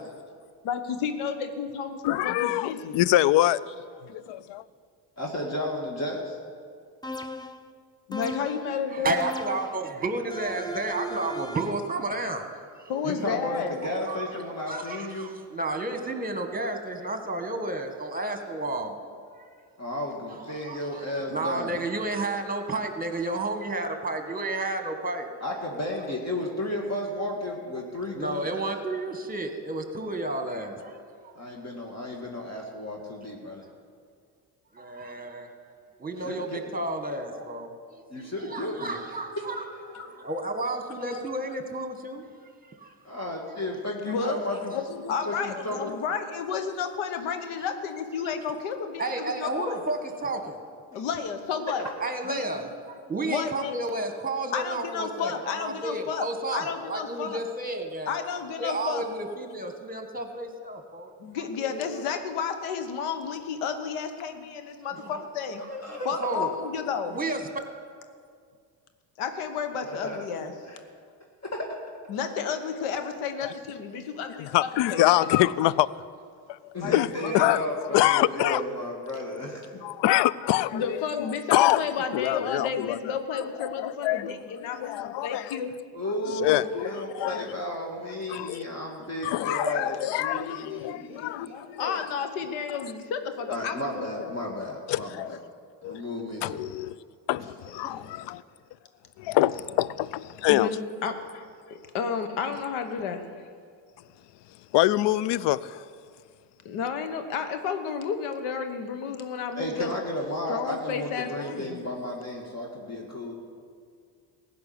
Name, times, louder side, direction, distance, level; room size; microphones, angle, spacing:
voice 1, 0.6-3.0 8.1-9.1 12.9-13.8 20.4-20.6 39.9-40.1 41.1-41.2 44.1-44.4 44.7-49.8 50.9-51.9 52.2-52.4 53.3-53.7 54.5-56.2 56.5-57.4 58.1-59.0 61.2-65.6 66.0-67.2 69.2-70.8 72.1-75.0 75.3-75.4 77.2-77.6 80.7-85.7 91.1-94.3 96.3-96.4 96.7-96.8 97.9-98.1 100.5-103.5 106.6-109.9 110.5-111.8, left 6 dB, 80° left, 1.3 m, -32 dB
voice 2, 2.0-3.6 4.1-4.6 73.4-73.5 74.4-75.9 76.6-77.7 77.9-78.6 79.8-80.8 81.5-81.8 82.1-83.1 84.0-84.3 84.8-85.6 86.3-87.5 88.3-88.6 89.2-91.5 91.8-92.1 94.9-95.4 95.8-96.0 96.4-96.9 97.3-98.4 99.2-100.7 104.7-105.8, left 15 dB, 60° left, 0.5 m, -25 dB
voice 3, 5.2-6.4 13.0-15.4 19.8-21.8 25.4-28.5 31.3-33.6 36.2-36.7 38.1-39.0 39.4-39.8 43.0-44.7 45.3-45.9 65.7-66.3 69.9-70.3 71.4-71.7 76.7-80.0 85.9-91.5 91.9-92.0 93.5-95.4 95.8-96.7 97.4-97.5 97.8-97.9 109.6-113.4, left 1 dB, 30° left, 2.0 m, -33 dB
sound 1, 7.0-7.7 8.1-8.7 9.2-9.8 10.3-11.9, equal, 10° left, 0.7 m, -36 dB
voice 4, 8.9-12.4 12.8-12.9 13.8-14.3 14.7-18.9 19.3-19.5 20.6-25.3 28.0-31.3 34.7-35.5 36.0-37.7 38.1-39.6 40.0-42.2 42.8-42.9 44.2-44.3 48.2-48.3 49.0-50.6 52.0-58.2 58.6-61.1 61.6-61.8 64.9-65.1 65.9-66.5 67.0-67.4, right 2 dB, 15° right, 1.8 m, -32 dB
15.0 x 5.9 x 9.5 m
supercardioid pair, 70°, 48 cm